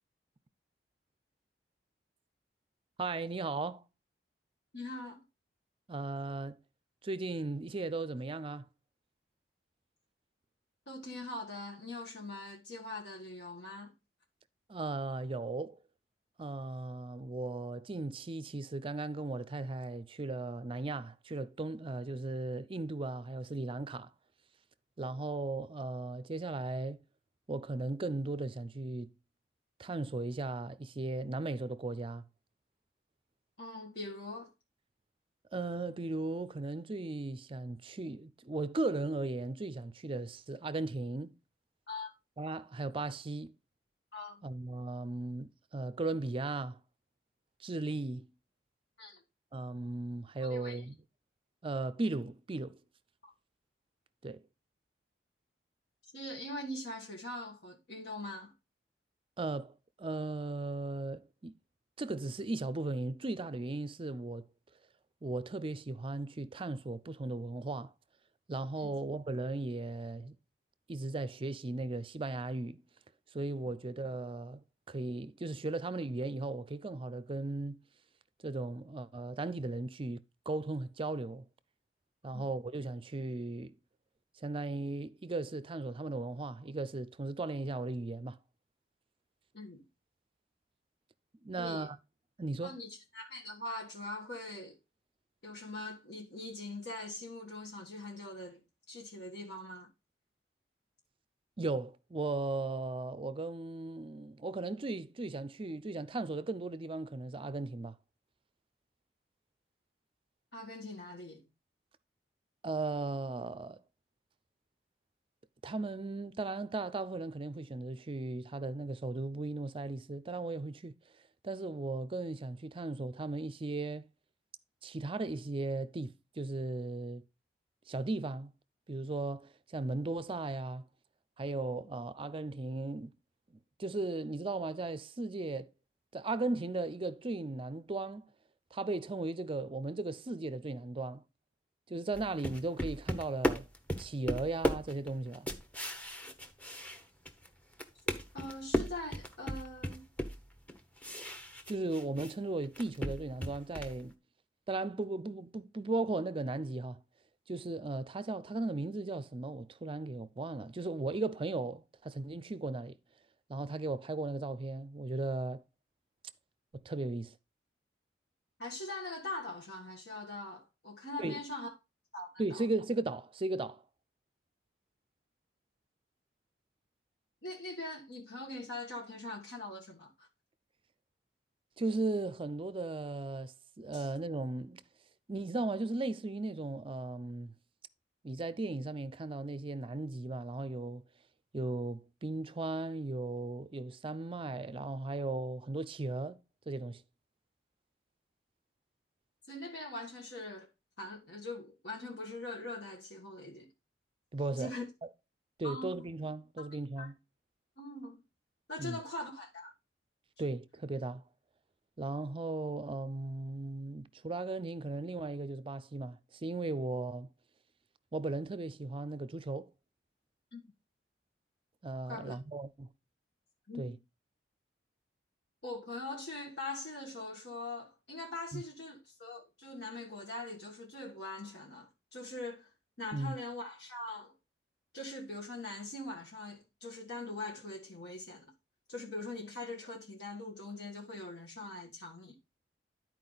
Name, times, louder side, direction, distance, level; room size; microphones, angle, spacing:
voice 1, 3.0-3.8 5.9-6.6 7.0-8.7 14.7-15.8 16.4-24.1 25.0-27.0 27.5-29.1 29.8-32.2 35.5-41.4 42.4-43.5 44.4-46.8 47.6-48.3 49.5-51.0 51.6-52.8 54.2-54.4 59.4-61.6 62.0-64.5 65.2-67.9 68.5-70.4 70.9-72.8 73.3-77.8 78.4-81.4 82.2-83.8 84.4-88.4 91.4-92.0 92.4-92.8 101.6-108.0 112.6-113.8 115.6-120.9 121.4-124.1 124.8-127.2 127.9-128.5 128.9-130.8 131.4-133.1 133.5-135.7 136.1-138.3 138.7-141.2 141.9-143.7 144.0-145.5 151.7-154.1 154.7-157.0 157.5-163.0 163.5-165.6 166.8-167.4 171.2-171.4 172.4-173.8 181.8-184.8 185.3-187.5 188.2-191.0 191.5-196.4 196.7-197.0 204.3-204.7 205.0-205.1 205.6-207.2 208.8-209.0 210.4-211.2 212.0-217.3 218.1-219.7 221.8-222.9 223.8-224.0 228.5-228.6 233.1-233.4, right 2 dB, 30° right, 0.5 m, -37 dB
voice 2, 4.7-5.2 10.9-13.9 33.6-34.5 41.9-42.1 44.1-44.5 49.0-49.2 50.4-50.8 53.2-53.3 56.1-58.5 68.8-69.0 82.2-82.5 89.5-89.8 91.6-91.9 92.6-94.8 95.4-98.6 98.9-99.9 110.5-111.4 148.3-150.0 168.6-171.7 172.1-172.6 177.4-180.3 183.9-184.0 199.5-200.7 201.0-203.7 204.6-204.9 205.6-206.0 206.6-206.7 207.0-207.1 207.8-208.2 208.7-209.7 220.5-220.6 222.1-222.4 223.7-223.9 225.6-232.7 233.0-234.3 234.9-238.5 238.9-242.3, left 2 dB, 65° left, 1.5 m, -42 dB
Bare feet on wood floor, 142.1-147.5 147.7-152.3 152.6-154.0, equal, 10° left, 1.0 m, -36 dB
11.5 x 4.6 x 3.9 m
head